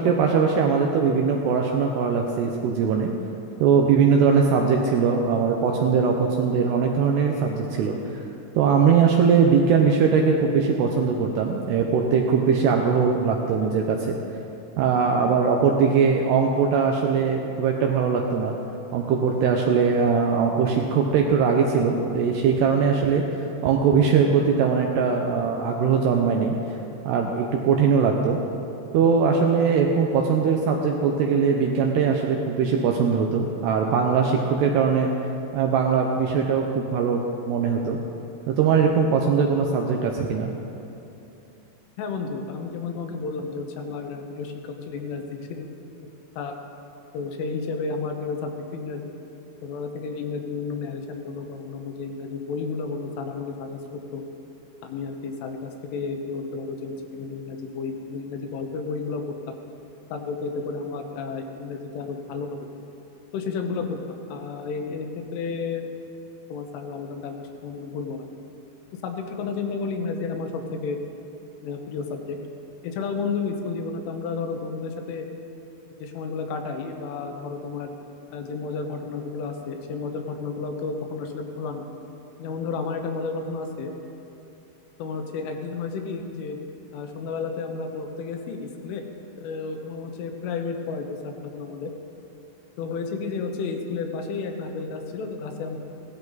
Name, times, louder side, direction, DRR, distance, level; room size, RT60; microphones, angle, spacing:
voice 1, 0.0-3.1 3.6-8.0 8.5-14.2 14.8-18.6 18.9-23.2 23.6-26.8 27.1-28.4 28.9-35.1 35.5-38.0 38.5-40.5, right 6 dB, 80° right, 1 dB, 2.4 m, -21 dB
voice 2, 42.0-45.7 46.4-46.6 47.1-49.1 49.6-53.8 54.1-54.2 54.8-59.6 60.1-62.7 63.3-65.9 66.5-68.3 69.0-71.0 71.6-72.4 72.8-75.3 76.0-77.9 78.3-81.9 82.4-83.9 85.0-86.6 86.9-89.0 89.4-91.9 92.8-95.8, left 4 dB, 85° left, 4 dB, 3.6 m, -32 dB
17.0 x 13.0 x 4.0 m, 2.9 s
omnidirectional pair, 5.6 m